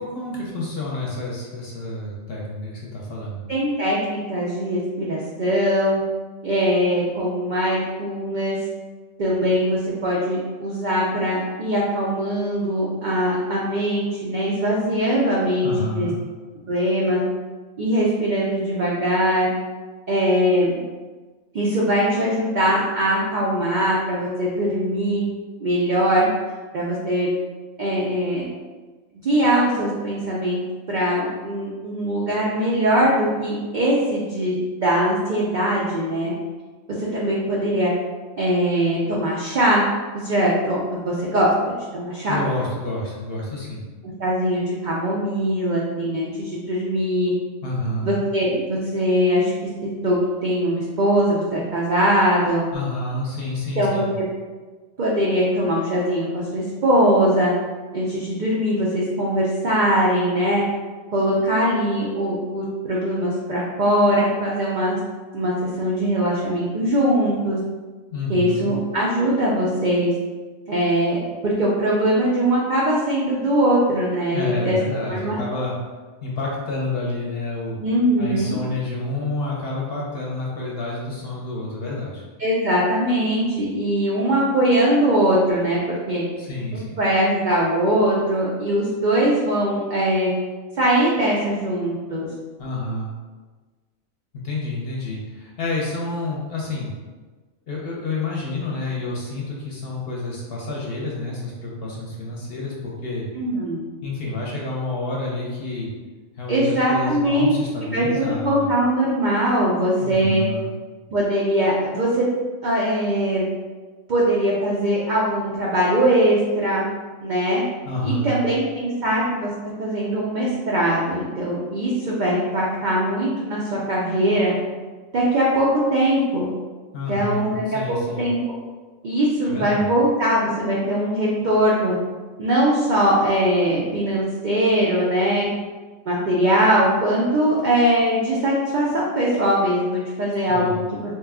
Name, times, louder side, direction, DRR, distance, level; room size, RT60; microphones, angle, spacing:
voice 1, 0.0-3.4 15.6-16.2 42.2-43.8 47.6-48.2 52.7-54.1 68.1-68.7 74.3-75.7 76.2-77.7 78.2-82.2 86.4-87.0 92.6-93.1 94.3-96.9 97.7-103.2 104.0-105.9 106.4-108.7 110.0-110.7 117.9-118.4 126.9-128.2 129.4-129.9 140.5-140.8, left 2 dB, 55° left, -4 dB, 0.8 m, -29 dB
voice 2, 3.5-6.0 6.4-8.6 9.2-16.1 16.7-17.2 17.8-19.5 20.1-20.8 21.5-25.2 25.6-26.3 26.7-27.3 27.8-28.5 29.2-30.6 30.9-36.3 36.9-37.9 38.4-39.8 40.1-40.8 41.1-42.4 44.2-47.3 48.0-49.5 50.0-52.7 53.8-54.2 55.0-57.5 57.9-60.6 61.1-65.0 65.3-67.6 68.3-70.1 70.7-74.8 75.1-75.4 77.8-78.6 82.4-86.2 86.7-90.3 90.8-92.3 103.4-103.8 106.5-107.5 107.8-110.5 111.1-112.3 112.6-113.5 114.1-116.9 117.2-117.6 118.0-119.5 119.8-124.6 125.1-126.5 127.1-127.6 127.9-128.4 129.0-132.0 132.4-135.5 136.1-141.2, right 1 dB, 80° right, -5 dB, 0.4 m, -21 dB
2.8 x 2.2 x 3.5 m, 1.3 s
omnidirectional pair, 1.4 m